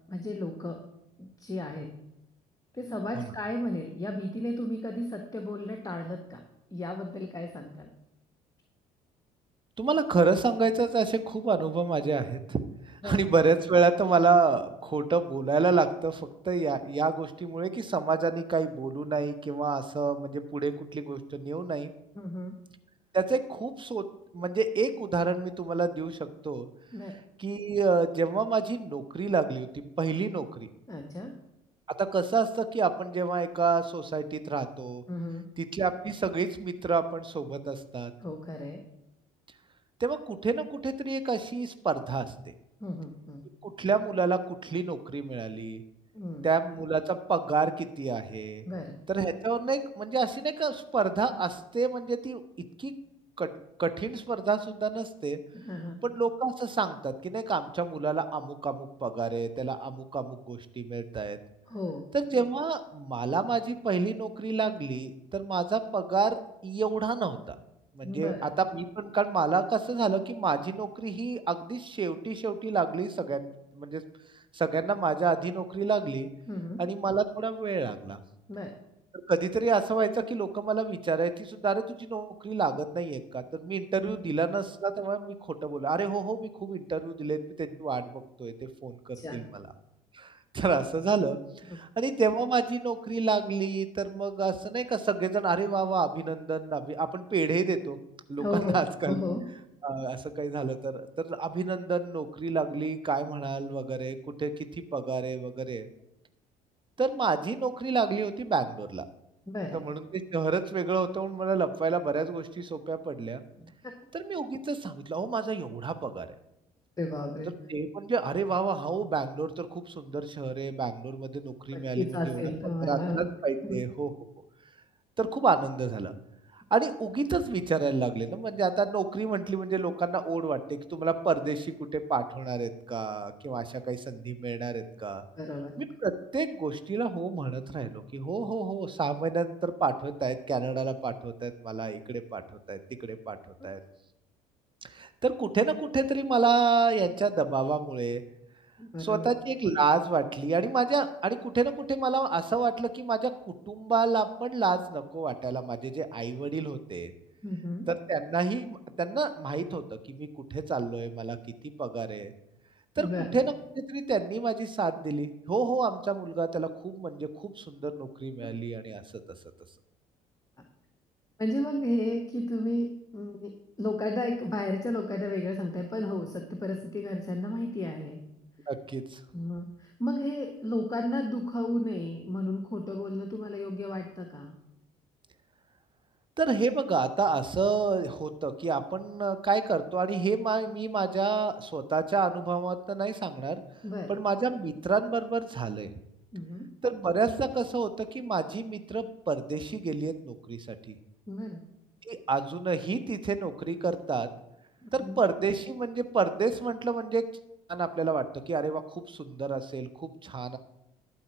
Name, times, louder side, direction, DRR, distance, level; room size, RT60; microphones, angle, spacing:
voice 1, 0.1-0.8 1.2-1.9 2.7-6.4 6.7-7.9 13.0-13.2 22.1-22.5 26.9-27.2 30.9-31.3 35.1-35.5 38.2-38.8 42.8-43.4 46.1-46.5 48.6-49.0 55.5-56.0 61.7-62.1 68.0-68.5 76.5-76.8 78.5-78.7 84.0-84.1 89.1-89.5 91.7-91.8 98.4-98.8 99.0-99.5 109.5-109.8 113.6-113.7 117.0-117.5 121.7-123.3 123.6-123.8 135.4-135.7 143.6-143.7 148.8-149.3 157.4-157.9 163.0-163.4 168.4-168.5 171.4-173.5 173.8-178.2 179.3-184.6 193.8-194.1 196.3-196.6 201.3-201.6 204.8-205.2, left 1 dB, 15° left, 5 dB, 1.2 m, -33 dB
voice 2, 9.8-21.9 23.1-24.0 24.3-26.2 26.4-26.7 27.4-30.7 32.0-35.0 35.6-38.1 40.0-42.3 43.6-45.8 46.4-48.6 49.1-52.4 52.8-52.9 53.4-53.5 53.8-55.4 56.0-61.4 62.1-67.6 68.0-73.5 73.7-74.0 74.5-76.3 76.8-78.2 79.3-88.5 88.8-89.7 90.1-91.4 91.7-98.0 98.3-99.2 99.8-105.9 107.0-109.0 109.7-113.4 114.1-116.3 117.7-122.4 122.9-124.1 125.2-126.1 126.7-130.6 130.9-135.2 135.8-142.4 142.7-143.4 143.6-143.8 144.8-148.2 149.0-153.3 153.7-157.1 157.9-159.8 160.1-161.4 161.6-162.3 163.0-163.1 163.3-169.0 178.7-179.2 186.4-193.6 194.1-195.9 196.8-201.0 202.1-204.3 204.9-207.2 207.7-210.6, right 4 dB, 25° right, 12 dB, 0.9 m, -29 dB
11.5 x 4.3 x 7.1 m, 0.85 s
figure-of-eight pair, 55°, 20 cm